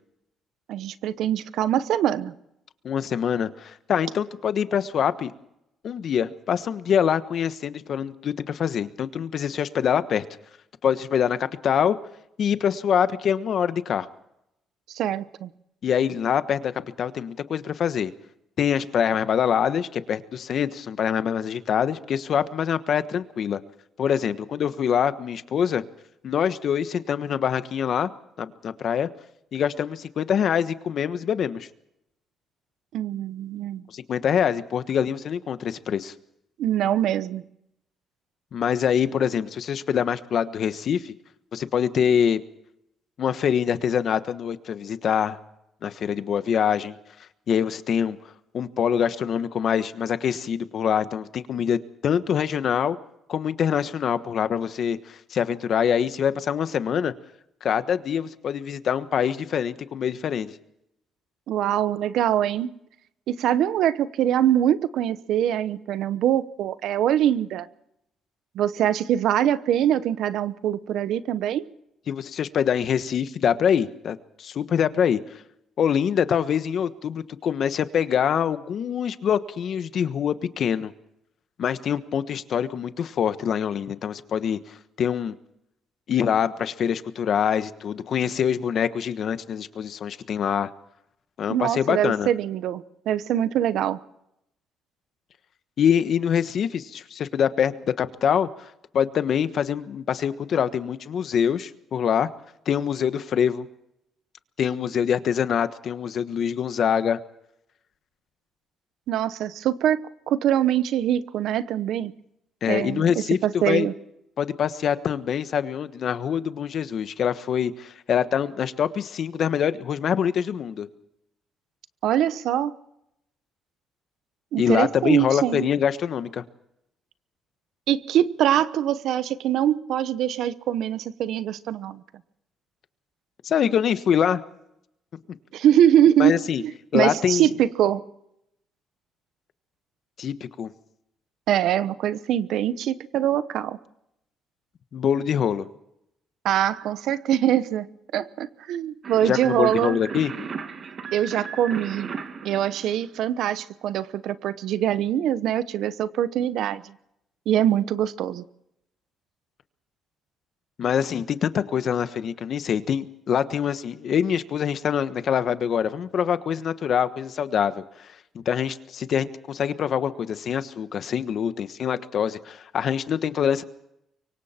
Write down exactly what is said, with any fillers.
A gente pretende ficar uma semana. Uma semana? Tá, então tu pode ir para a Swap um dia. Passa um dia lá conhecendo, explorando tudo que tem para fazer. Então tu não precisa se hospedar lá perto. Tu pode se hospedar na capital e ir para a Swap, que é uma hora de carro. Certo. E aí lá perto da capital tem muita coisa para fazer. Tem as praias mais badaladas, que é perto do centro, são praias mais, mais agitadas, porque Swap é mais uma praia tranquila. Por exemplo, quando eu fui lá com minha esposa, nós dois sentamos na barraquinha lá, na, na praia, e gastamos cinquenta reais e comemos e bebemos. Uhum. cinquenta reais. Em Porto de Galinha você não encontra esse preço. Não mesmo. Mas aí, por exemplo, se você se hospedar mais pro lado do Recife, você pode ter uma feirinha de artesanato à noite para visitar, na Feira de Boa Viagem. E aí você tem um, um polo gastronômico mais, mais aquecido por lá. Então tem comida tanto regional como internacional por lá para você se aventurar. E aí, se vai passar uma semana, cada dia você pode visitar um país diferente e comer diferente. Uau, legal, hein? E sabe um lugar que eu queria muito conhecer aí em Pernambuco? É Olinda. Você acha que vale a pena eu tentar dar um pulo por ali também? Se você se hospedar em Recife, dá para ir. Dá, super dá para ir. Olinda, talvez em outubro tu comece a pegar alguns bloquinhos de rua pequeno. Mas tem um ponto histórico muito forte lá em Olinda. Então você pode ter um, ir lá para as feiras culturais e tudo. Conhecer os bonecos gigantes nas exposições que tem lá. É um passeio Nossa, bacana. Deve ser lindo. Deve ser muito legal. E, e no Recife, se você hospedar perto da capital, tu pode também fazer um passeio cultural. Tem muitos museus por lá. Tem o Museu do Frevo, tem o Museu de Artesanato, tem o Museu do Luiz Gonzaga. Nossa, super culturalmente rico, né, também. É, é, e no Recife tu vai, pode passear também, sabe onde? Na Rua do Bom Jesus, que ela foi, ela tá nas top cinco das melhores ruas mais bonitas do mundo. Olha só. E lá também rola feirinha gastronômica. E que prato você acha que não pode deixar de comer nessa feirinha gastronômica? Sabe que eu nem fui lá? Mas assim, lá Mas tem... típico. Típico. É, uma coisa assim, bem típica do local. Bolo de rolo. Ah, com certeza. Bolo Já de rolo. Bolo de rolo daqui? Eu já comi. Eu achei fantástico quando eu fui para Porto de Galinhas, né? Eu tive essa oportunidade. E é muito gostoso. Mas assim, tem tanta coisa lá na feirinha que eu nem sei. Tem, lá tem um assim, eu e minha esposa, a gente tá naquela vibe agora, vamos provar coisa natural, coisa saudável. Então a gente, se a gente consegue provar alguma coisa sem açúcar, sem glúten, sem lactose, a gente não tem tolerância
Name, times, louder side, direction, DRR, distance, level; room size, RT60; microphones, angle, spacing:
voice 1, 0.7-2.3 14.9-15.5 32.9-33.9 36.6-37.4 61.5-62.7 63.3-67.7 68.5-71.6 91.5-94.0 109.1-110.0 110.3-112.1 112.7-113.1 113.4-113.9 122.0-122.7 124.5-125.7 127.9-132.0 135.5-136.3 136.6-138.0 141.5-143.8 146.4-147.9 148.1-150.0 151.1-152.1 152.4-156.9 157.5-158.4, right 10 dB, 80° right, 15 dB, 1.0 m, -23 dB
voice 2, 2.8-5.3 5.8-10.3 10.8-12.0 12.4-14.1 15.8-16.7 17.0-18.1 18.6-23.6 24.0-25.8 26.2-28.1 28.4-29.1 29.5-31.7 33.9-36.1 38.5-41.1 41.5-42.4 43.2-45.4 45.8-47.0 47.5-48.2 48.5-53.0 53.3-57.1 57.6-60.6 72.1-75.2 75.8-80.9 81.6-84.6 85.0-85.3 86.1-90.7 91.4-92.3 95.8-97.7 98.0-98.7 98.9-102.3 102.7-103.7 104.6-107.2 112.6-113.9 114.4-120.9 124.6-126.4 133.4-134.4 136.2-136.6 136.9-137.5 140.2-140.7 144.9-145.7 149.2-150.3 160.8-168.1 168.3-173.6, left 8 dB, 60° left, 12 dB, 1.3 m, -24 dB
sound 1, 149.0-153.5, right 5 dB, 50° right, 2.1 m, -36 dB
24.5 x 24.0 x 4.4 m, 0.81 s
cardioid pair, 90°, 0 cm